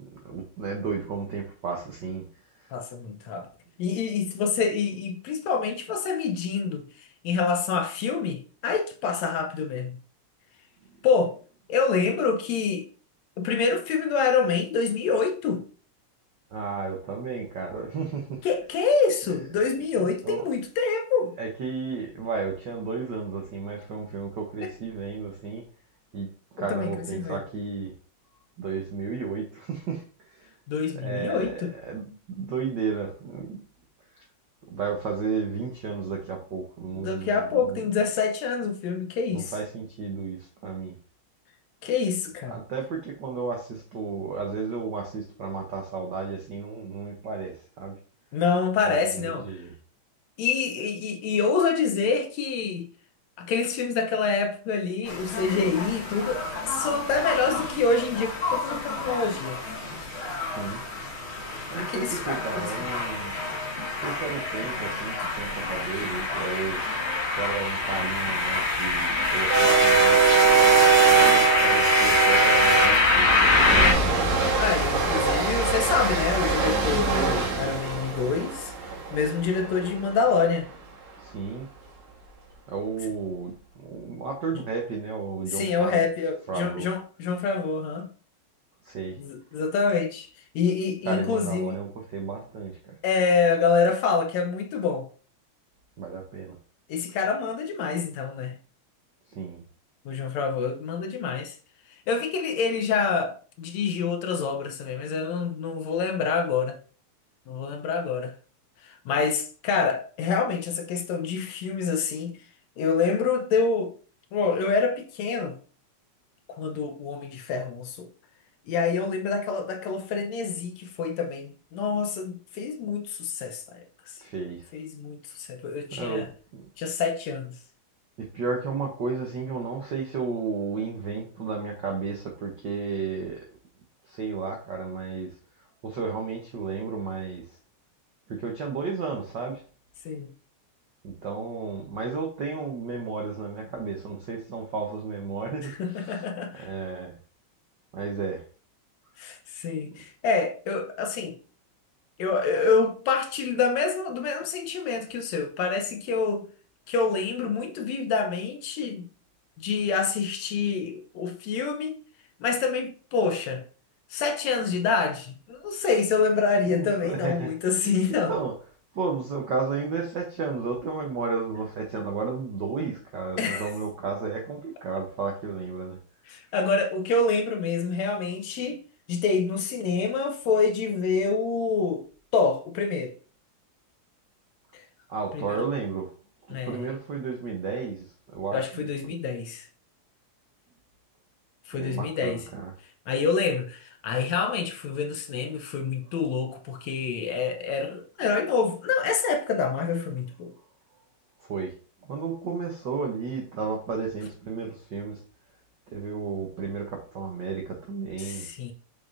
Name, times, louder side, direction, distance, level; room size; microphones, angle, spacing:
voice 1, 0.1-2.2 2.6-2.7 16.5-18.4 20.2-20.5 21.4-25.6 26.1-27.9 28.6-30.5 31.0-33.6 34.7-37.8 39.3-40.9 42.5-48.0 48.8-49.7 60.4-60.8 61.6-63.3 64.0-66.8 67.3-70.2 71.1-73.6 81.2-81.7 82.7-86.0 86.5-86.9 88.8-89.2 91.0-92.9 96.0-96.6 99.3-99.6 124.2-124.7 125.9-126.2 126.5-126.7 128.2-133.4 134.1-135.4 135.8-137.6 138.3-139.6 141.0-146.2 146.6-147.1 147.9-148.4 166.7-167.5 167.8-168.5 168.9-176.0 185.1-186.1 186.5-189.2 191.7-192.7 201.4-201.7 202.1-205.2 205.9-208.5, right 5 dB, 80° right, 1.0 m, -33 dB
voice 2, 2.7-3.5 3.8-10.0 11.0-11.3 11.7-12.9 13.4-15.7 18.4-21.3 24.6-24.7 26.6-27.4 30.7-31.7 37.0-39.5 41.8-42.5 48.3-49.6 50.4-52.9 53.4-59.6 61.7-62.7 74.3-78.7 79.1-80.7 85.5-88.1 89.2-90.3 90.6-91.8 93.0-95.1 96.9-98.5 100.1-101.6 102.1-106.8 107.5-108.3 108.8-112.4 112.8-113.9 114.3-115.6 116.5-118.1 118.7-124.1 124.7-126.3 126.8-127.6 140.1-140.3 145.8-146.7 149.2-151.4 152.2-156.5 156.9-159.1 159.6-162.0 162.4-163.6 164.1-168.3 173.4-173.7 176.3-178.8 179.1-182.0 182.3-183.1 184.7-184.8 185.3-185.6 186.5-186.8 188.5-189.7 191.7-192.4 193.1-200.5 208.2-208.7, left 5 dB, 70° left, 1.9 m, -26 dB
sound 1, 55.0-73.9, left 3 dB, 35° left, 1.1 m, -26 dB
sound 2, 68.2-80.4, right 5 dB, 65° right, 2.7 m, -22 dB
6.4 x 6.2 x 2.7 m
omnidirectional pair, 3.5 m